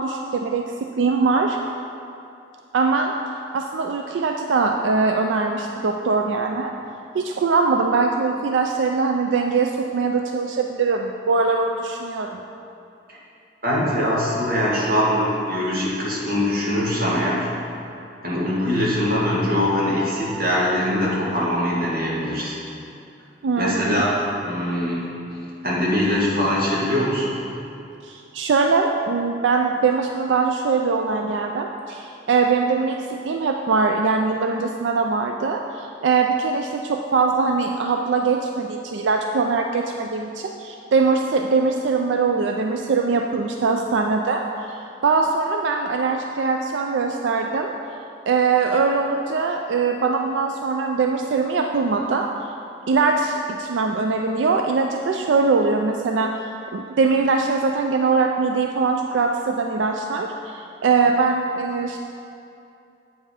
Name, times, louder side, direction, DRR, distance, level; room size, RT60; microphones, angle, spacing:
voice 1, 0.0-1.6 2.7-3.1 3.5-6.7 7.1-12.4 23.4-24.0 28.0-47.7 48.3-52.3 52.9-56.3 56.7-62.0, right 4 dB, 85° right, 3 dB, 0.4 m, -22 dB
voice 2, 13.6-17.5 18.2-22.6 23.6-24.1 24.4-25.0 25.6-27.4, equal, 50° right, -6 dB, 1.9 m, -22 dB
8.5 x 5.4 x 5.0 m, 2.6 s
head